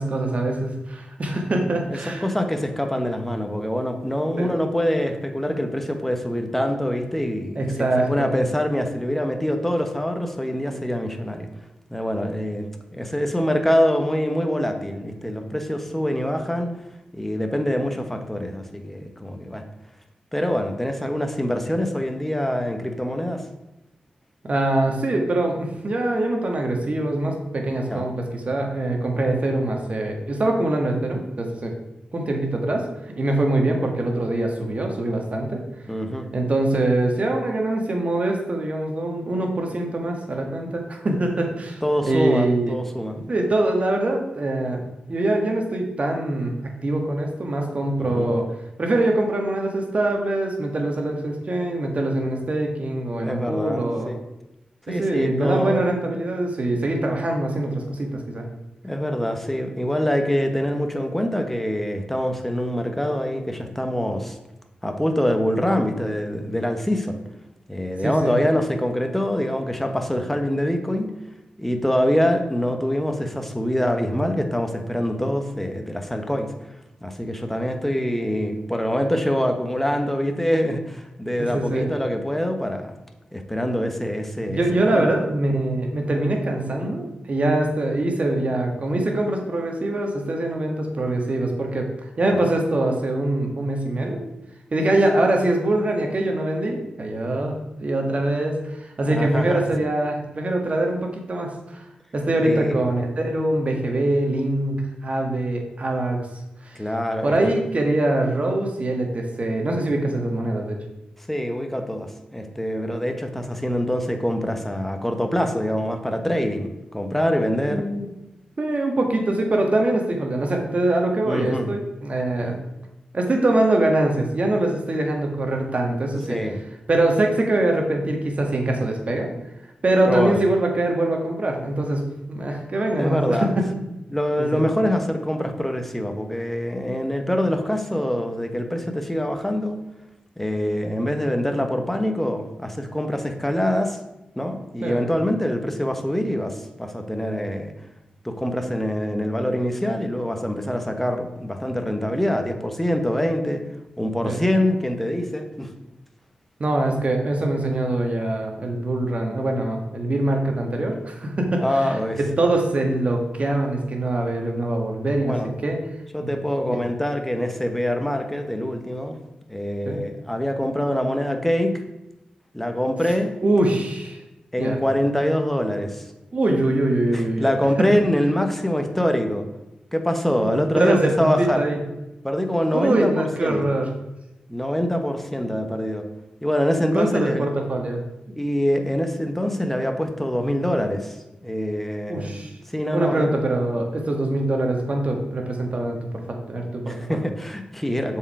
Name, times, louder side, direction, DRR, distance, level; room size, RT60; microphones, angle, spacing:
voice 1, 0.0-2.3 4.4-4.5 7.5-8.3 24.4-31.7 32.1-32.9 33.2-35.6 36.3-42.7 43.3-44.8 45.1-48.5 48.8-54.1 54.9-58.5 68.0-68.4 81.4-81.8 84.5-91.9 92.2-94.2 94.7-101.5 102.1-104.8 105.0-106.2 106.6-106.8 107.2-110.8 117.7-118.0 118.6-122.5 123.1-126.4 126.9-129.3 129.8-133.5 134.4-134.6 144.8-145.0 154.2-154.4 156.6-161.9 162.2-165.4 165.6-165.8 166.7-166.8 169.8-170.0 173.4-174.2 174.6-174.8 176.3-177.5 180.4-181.8 182.7-183.9 186.9-188.0 192.1-192.5 192.9-197.2, right 2 dB, 50° right, 2 dB, 1.6 m, -23 dB
voice 2, 1.9-11.5 11.9-12.7 12.9-16.7 17.1-19.6 20.3-23.4 27.9-28.1 35.9-36.3 41.8-43.2 48.0-48.3 53.2-54.2 54.9-55.8 58.8-64.4 64.8-67.2 67.7-71.1 71.6-76.5 77.0-83.0 83.3-85.1 92.2-92.4 99.0-99.6 102.4-102.8 106.8-107.4 111.3-117.8 121.2-121.7 126.3-126.6 130.1-130.4 133.0-133.5 134.1-139.8 140.4-144.0 144.4-147.7 148.2-153.6 154.0-155.7 161.6-162.5 165.2-165.5 166.1-169.2 169.5-171.7 172.5-173.3 174.5-176.0 177.1-179.4 179.9-181.6 182.2-183.1 183.4-183.6 184.5-186.1 186.4-187.5 188.3-191.2 191.4-192.4 192.7-193.3 196.9-198.2, equal, 5° left, 5 dB, 1.0 m, -24 dB
6.9 x 4.9 x 4.8 m, 0.95 s
cardioid pair, 70°, 3 cm